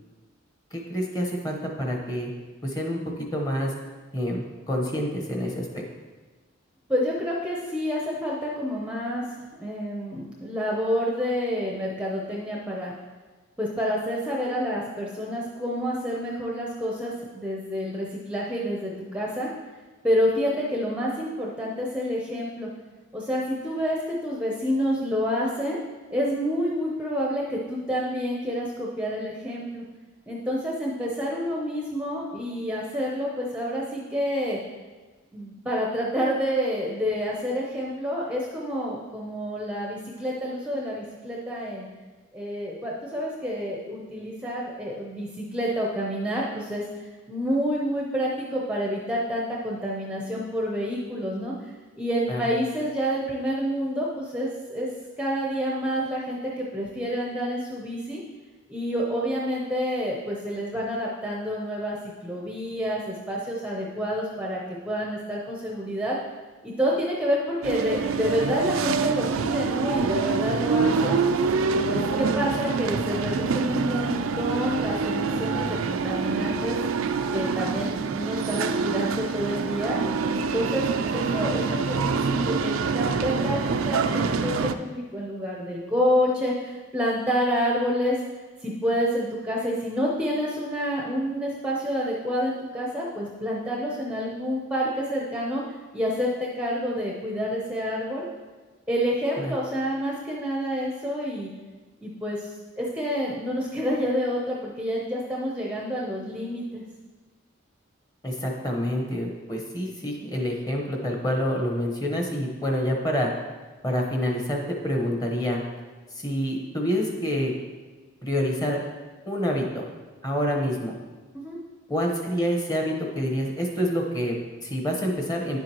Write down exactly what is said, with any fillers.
¿Qué crees que hace falta para que, pues, sean un poquito más, em, conscientes en ese aspecto? Pues yo creo que sí hace falta como más, em, labor de mercadotecnia para, pues, para hacer saber a las personas cómo hacer mejor las cosas desde el reciclaje y desde tu casa, pero fíjate que lo más importante es el ejemplo. O sea, si tú ves que tus vecinos lo hacen, es muy, muy probable que tú también quieras copiar el ejemplo. Entonces, empezar uno mismo y hacerlo, pues ahora sí que para tratar de, de hacer ejemplo, es como, como la bicicleta, el uso de la bicicleta en, eh, bueno, tú sabes que utilizar eh, bicicleta o caminar, pues es muy, muy práctico para evitar tanta contaminación por vehículos, ¿no? Y en Claro. países ya del primer mundo, pues es, es cada día más la gente que prefiere andar en su bici y o- obviamente pues se les van adaptando nuevas ciclovías, espacios adecuados para que puedan estar con seguridad y todo tiene que ver porque de, de verdad la gente lo pide, ¿no? Y de verdad lo hace. Y pues, ¿qué pasa? Que se reducen un montón las emisiones de contaminantes que también uno está respirando todo el día. Entonces, eso es importante, practicar el transporte público en lugar del coche, plantar árboles, si puedes en tu casa, y si no tienes una, un espacio adecuado en tu casa, pues plantarlos en algún parque cercano y hacerte cargo de cuidar ese árbol. El ejemplo, o sea, más que nada eso y, y pues es que no nos queda ya de otra porque ya, ya estamos llegando a los límites. Exactamente, pues sí, sí, el ejemplo tal cual lo, lo mencionas y bueno, ya para, para finalizar te preguntaría, si tuvieras que priorizar un hábito ahora mismo, Ujú. ¿cuál sería ese hábito que dirías, esto es lo que si vas a empezar,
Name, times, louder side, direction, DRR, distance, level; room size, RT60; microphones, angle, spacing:
voice 1, 0.7-2.3 2.6-3.7 4.1-5.8 52.3-52.5 99.4-99.5 108.2-113.3 113.8-115.6 116.1-117.5 118.2-118.8 119.3-119.9 120.2-121.0 121.9-125.6, equal, 20° left, 0 dB, 1.1 m, -27 dB
voice 2, 6.9-9.3 9.5-12.9 13.6-19.5 20.0-22.7 23.1-25.8 26.1-29.8 30.3-34.6 35.3-41.9 42.3-51.7 51.9-54.9 55.2-58.2 58.7-62.0 62.2-66.2 66.6-71.2 71.7-76.8 77.3-80.0 80.3-88.2 88.6-95.6 95.9-98.2 98.9-101.5 102.0-102.5 102.8-106.8 121.3-121.6, equal, 5° right, -3 dB, 0.7 m, -28 dB
sound 1, 67.6-84.8, right 5 dB, 80° right, 0.4 m, -26 dB
10.0 x 7.5 x 3.0 m, 1.3 s
head